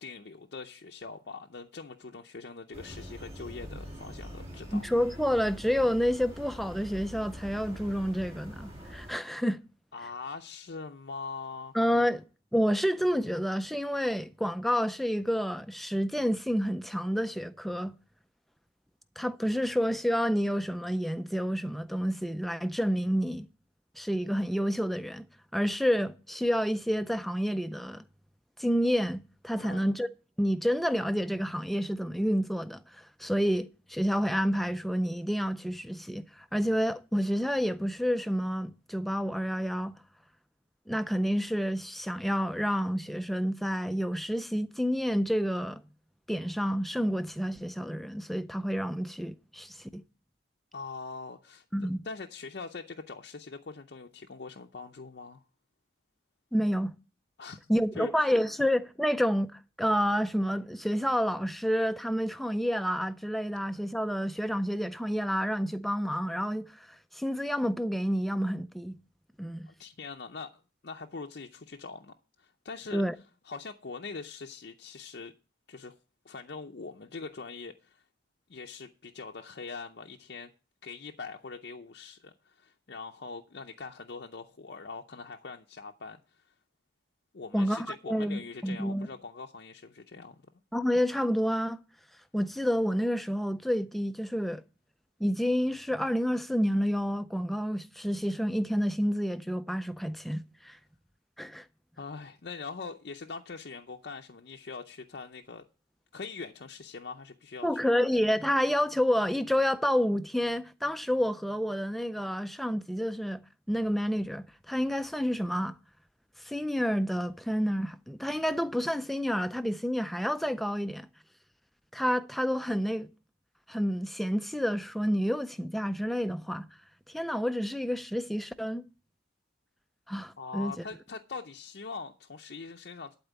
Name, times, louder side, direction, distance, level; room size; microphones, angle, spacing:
voice 1, 0.0-4.8 9.9-11.8 29.6-29.9 50.7-55.4 57.4-57.6 58.0-58.3 69.7-73.1 73.5-75.3 75.7-75.9 76.2-78.0 78.5-80.5 80.8-86.5 87.3-90.4 102.0-105.6 106.1-107.9 130.4-133.1, left 4 dB, 55° left, 0.6 m, -42 dB
sound 1, 2.7-9.1, equal, 30° right, 1.6 m, -44 dB
voice 2, 4.7-9.6 11.7-12.2 12.5-17.9 19.2-23.5 24.0-25.3 25.5-28.0 28.6-30.1 30.4-39.9 40.9-45.8 46.3-50.0 51.7-52.0 56.5-56.9 57.7-69.0 69.4-69.7 72.9-73.1 87.5-89.1 90.7-91.8 92.3-94.6 95.2-100.8 101.4-101.7 107.6-113.4 113.7-115.7 116.4-121.1 121.9-123.1 123.7-126.7 127.1-128.9 130.1-130.7, equal, ahead, 0.4 m, -29 dB
11.5 x 4.3 x 8.0 m
head